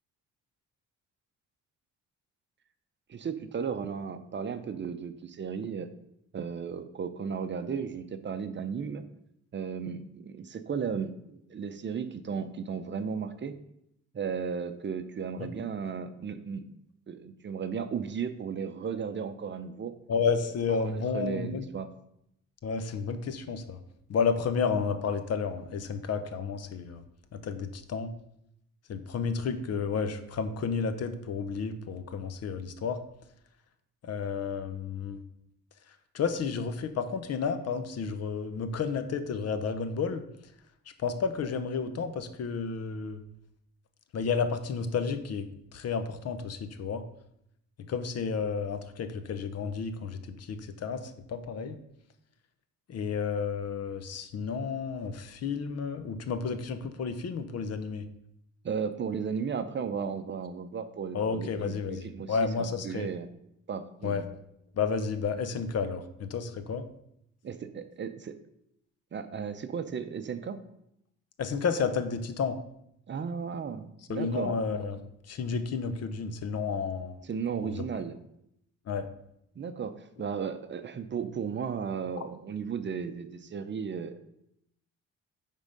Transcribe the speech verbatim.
Tu sais, tout à l'heure, on a parlé un peu de, de, de séries euh, qu'on qu'on a regardées. Je t'ai parlé d'animes. Euh, c'est quoi la- les séries qui t'ont qui t'ont vraiment marqué, euh, que tu aimerais Ouais, bien, n- n- que tu aimerais bien oublier pour les regarder encore à nouveau, Ouais, c'est pour un connaître les- bon... l'histoire? ouais, c'est une bonne question, ça. Bon, la première, on en a parlé tout à l'heure, hein. S N K, clairement, c'est euh, Attaque des Titans. C'est le premier truc que ouais, je suis prêt à me cogner la tête pour oublier, pour recommencer euh, l'histoire. Euh, Tu vois, si je refais... Par contre, il y en a, par exemple, si je re- me cogne la tête et je regarde Dragon Ball, je pense pas que j'aimerais autant parce que bah, il y a la partie nostalgique qui est très importante aussi, tu vois. Et comme c'est euh, un truc avec lequel j'ai grandi quand j'étais petit, et cetera, c'est pas pareil. Et euh, sinon, en film, ou tu m'as posé la question que pour les films ou pour les animés? Euh, pour les animés, après, on va, on va, on va voir pour, Oh, pour ok, les films. vas-y, Les vas-y. films aussi, Ouais, c'est moi, un ça serait. sujet à part. Ouais. Bah, vas-y, bah, S N K alors. Et toi, ce serait quoi? Et c'est et c'est- ah, euh, c'est quoi, c'est S N K? S N K, c'est Attaque des Titans. Ah, C'est le nom. d'accord. euh, Shingeki no Kyojin, c'est le nom en, C'est le nom en japonais. original. Ouais. D'accord. Bah, euh, pour, pour moi, euh, au niveau des, des, des séries, euh,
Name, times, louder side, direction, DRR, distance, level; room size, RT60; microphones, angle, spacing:
voice 1, 3.1-5.9 6.3-9.0 9.5-13.5 14.1-16.6 17.1-19.9 20.7-21.9 58.6-63.3 63.7-64.2 67.4-68.3 69.1-70.6 73.1-74.6 77.2-78.2 79.6-84.1, right 6 dB, 40° right, 10 dB, 0.6 m, -35 dB
voice 2, 20.1-21.7 22.6-23.8 24.1-27.0 27.3-28.1 28.9-33.0 34.0-35.2 36.1-40.2 41.0-43.2 44.1-47.0 47.9-51.0 51.3-51.8 52.9-58.0 61.1-63.1 64.0-64.2 64.8-66.8 71.4-72.6 74.1-77.2 77.6-77.8 78.9-79.1, left 5 dB, 55° left, 9 dB, 0.8 m, -31 dB
9.6 x 3.7 x 5.2 m, 0.77 s
cardioid pair, 90°, 30 cm